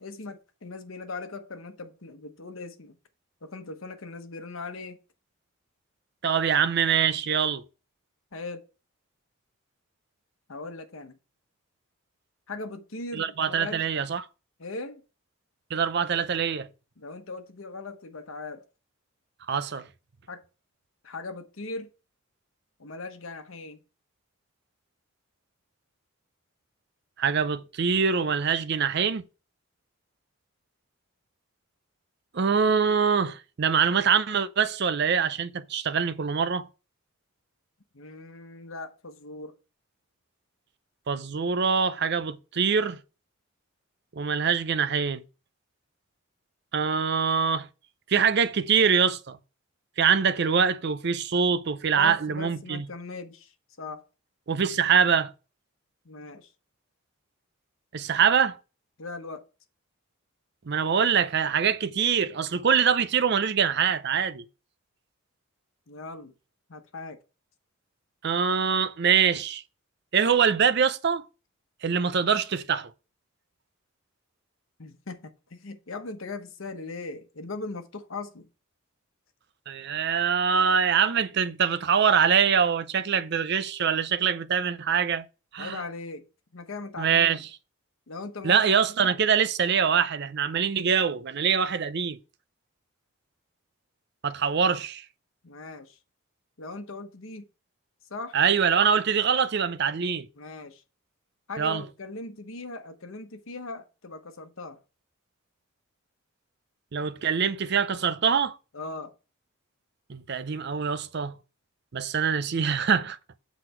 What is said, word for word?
اسمك الناس بينادوا عليك اكتر ما انت بت- بتقول اسمك. رقم تليفونك الناس بيرنوا عليك. طب يا عم ماشي يلا. حلو. هقول لك انا حاجه كده بتطير أربعة تلاتة ملهاش. ليا صح؟ ايه؟ كده أربعة تلاتة ليا. لو انت قلت كده غلط يبقى تعادل. حصل. حاج- حاجه بتطير وملهاش جناحين. حاجة بتطير وملهاش جناحين. آه ده معلومات عامة بس ولا إيه؟ عشان أنت بتشتغلني كل مرة. مم لا فزور. فزورة حاجة بتطير وملهاش جناحين. آه في حاجات كتير يا اسطى. في عندك الوقت وفي الصوت وفي بس العقل بس ما ممكن. تكملش صح. وفي السحابة. ماشي. السحابة. لا الوقت. ما أنا بقول لك حاجات كتير، أصل كل ده بيطير وملوش جناحات عادي. يلا هات حاجه. آه ماشي. إيه هو الباب يا اسطى اللي ما تقدرش تفتحه؟ يا ابني انت جاي في السهل ليه؟ الباب المفتوح اصلا. يا يا عم انت انت بتحور عليا وشكلك بتغش ولا شكلك بتعمل حاجة. عيب عليك احنا كده متعادلين. ماشي. لو انت لا يا اسطى انا ممكن. كده لسه ليا واحد، احنا عمالين نجاوب، انا ليا واحد قديم. ما تحورش. ماشي. لو انت قلت دي صح. ايوه لو انا قلت دي غلط يبقى متعادلين. ماشي. حاجة لو يلا. اتكلمت بيها اتكلمت فيها تبقى كسرتها. لو اتكلمت فيها كسرتها. اه. انت قديم قوي يا اسطى، بس انا نسيها.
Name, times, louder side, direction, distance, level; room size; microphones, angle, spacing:
voice 1, 0.0-3.0 3.4-5.0 8.3-8.6 10.5-11.2 12.5-13.8 14.6-15.0 17.0-18.6 20.3-20.4 21.0-21.9 22.8-23.8 37.9-39.6 51.9-53.5 53.8-54.1 56.0-56.5 59.0-59.5 65.9-66.3 66.7-67.2 74.8-78.5 85.6-86.2 86.5-87.4 88.1-88.6 88.9-89.1 95.4-96.0 96.6-97.4 98.1-98.4 100.4-100.8 101.5-104.8 108.7-109.1, left 3 dB, 75° left, 1.1 m, -39 dB
voice 2, 6.2-7.6 13.1-14.2 15.7-16.7 19.5-19.8 27.2-29.2 32.3-36.7 41.1-43.0 44.1-45.2 46.7-47.7 48.1-49.4 50.0-52.9 54.5-55.3 57.9-58.6 60.7-64.4 68.2-69.6 70.1-71.2 71.8-72.9 79.7-85.3 85.5-85.8 87.0-87.4 88.4-92.2 94.2-95.0 98.3-100.3 101.6-101.8 106.9-108.6 110.1-111.3 111.9-113.2, right 6 dB, 55° right, 0.5 m, -24 dB
7.8 x 4.1 x 4.4 m
head